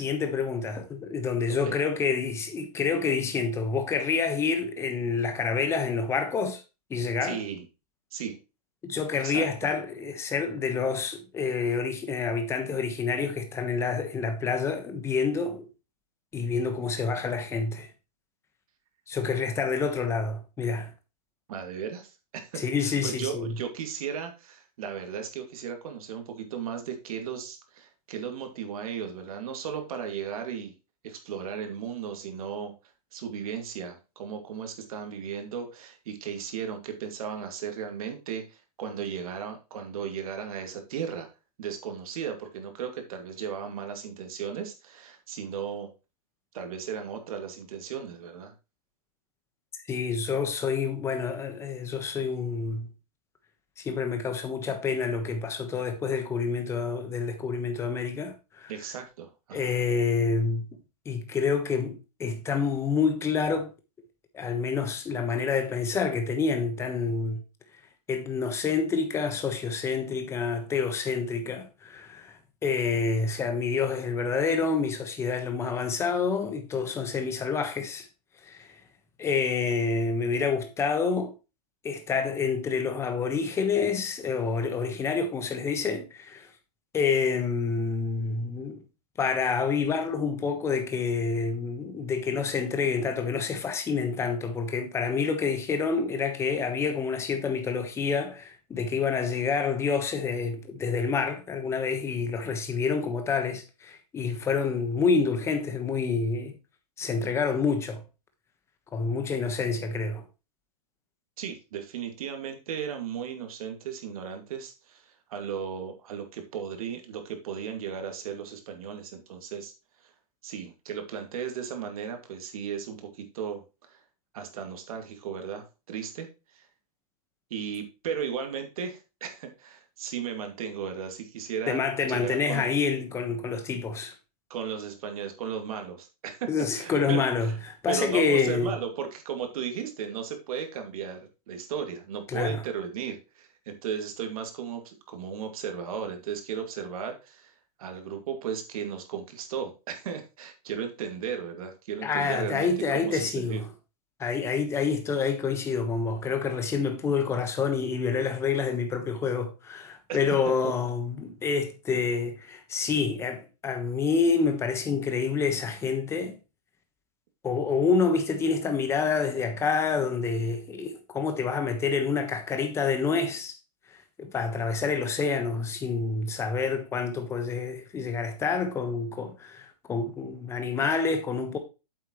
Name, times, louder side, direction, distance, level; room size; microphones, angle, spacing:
voice 1, 0.0-6.6 6.9-7.4 8.8-15.7 16.3-17.9 19.1-20.9 22.5-23.6 49.9-52.9 53.8-58.7 59.5-60.6 61.0-63.7 64.3-67.4 68.1-72.3 72.6-78.1 78.4-78.7 79.2-81.3 81.8-86.5 86.9-88.8 89.2-106.6 107.0-108.0 108.9-110.2 131.7-134.1 136.5-138.7 142.3-142.6 152.0-153.7 154.2-166.4 167.4-173.5 173.9-181.6, left 5 dB, 15° left, 1.2 m, -28 dB
voice 2, 1.5-1.8 7.2-7.7 8.1-8.4 9.2-9.5 21.5-30.7 31.0-32.7 33.1-41.3 41.6-45.9 46.5-48.5 58.7-59.8 111.4-119.7 120.4-123.6 123.9-124.0 124.3-126.7 127.5-132.7 134.5-137.2 137.9-147.5 147.8-153.6 160.1-160.2 160.6-160.7, right 7 dB, 60° right, 2.3 m, -35 dB
8.3 x 7.8 x 3.1 m
hypercardioid pair, 155°, 20 cm